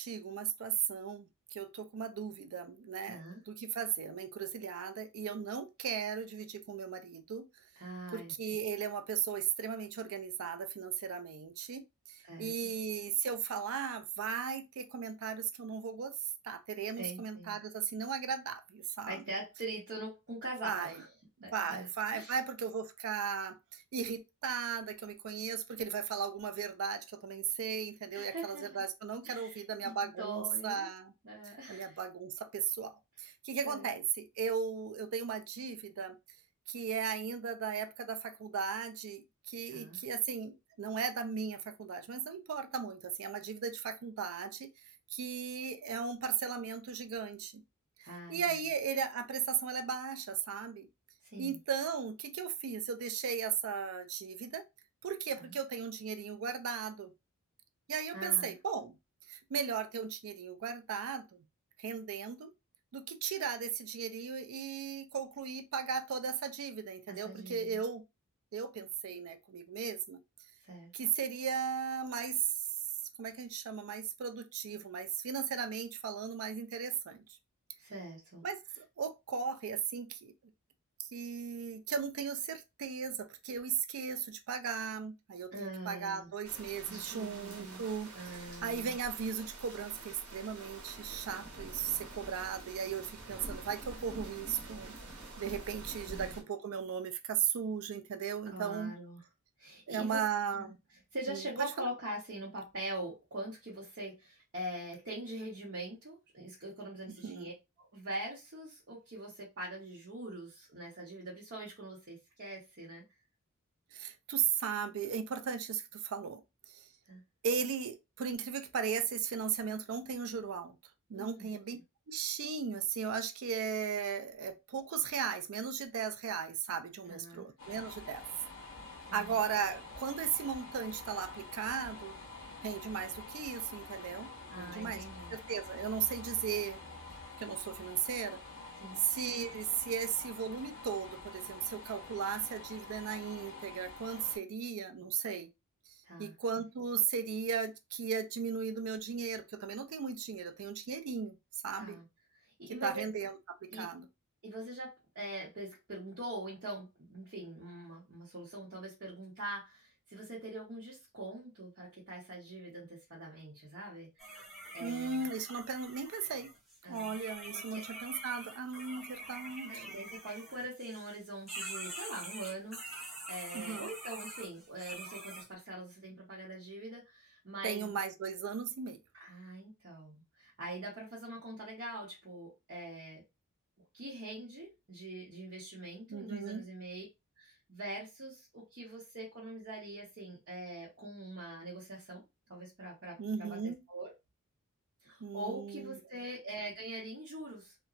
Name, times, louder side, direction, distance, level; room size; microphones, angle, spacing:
voice 1, 0.0-7.5 8.1-11.8 12.1-16.2 16.4-19.2 20.6-21.0 21.5-31.1 31.7-32.9 33.2-36.2 36.7-44.7 45.1-47.5 48.3-50.9 51.4-54.6 55.0-57.1 57.9-59.0 59.3-61.4 61.8-62.5 62.9-68.0 68.5-70.2 70.9-72.4 73.2-77.2 78.4-80.3 81.0-88.1 88.6-94.9 95.4-98.9 99.9-100.8 101.3-101.5 101.8-101.9 107.1-107.5 113.9-116.4 116.7-116.9 117.4-120.8 121.1-121.8 122.1-128.2 129.1-132.2 132.6-134.3 134.6-135.0 135.3-136.8 137.4-138.4 139.0-145.5 146.2-151.3 151.6-152.0 152.7-154.1 164.8-166.5 166.9-170.1 173.5-173.9 177.6-179.0 186.1-186.6 193.2-193.8 195.2-196.0, right 7 dB, 70° right, 0.4 m, -36 dB
voice 2, 3.0-3.4 7.8-8.3 12.2-12.7 17.0-17.6 19.1-21.1 21.4-22.3 28.1-28.8 29.3-30.9 31.2-32.0 33.6-33.9 39.7-40.0 48.0-48.4 51.2-51.6 55.4-55.6 58.1-58.5 67.1-67.8 70.6-70.9 77.8-78.4 85.5-86.3 86.9-87.8 88.1-88.9 96.0-96.3 98.4-99.2 99.6-100.2 100.5-100.7 101.1-107.5 107.8-113.0 117.1-117.2 121.1-121.5 127.1-127.5 129.1-129.4 134.5-135.3 138.8-139.0 146.0-146.3 151.7-152.1 152.6-153.0 153.7-153.9 154.4-164.4 164.7-165.3 166.8-167.2 167.5-167.8 169.7-178.0 179.2-183.2 183.9-187.0 187.4-192.2 192.5-194.1 195.0-197.7, right 1 dB, 50° right, 0.9 m, -43 dB
sound 1, 86.4-96.4, right 2 dB, 85° right, 1.0 m, -47 dB
sound 2, 127.6-144.4, left 3 dB, 70° left, 0.9 m, -48 dB
sound 3, 164.2-171.2 171.5-175.5, right 2 dB, ahead, 0.6 m, -46 dB
2.9 x 2.2 x 2.4 m
head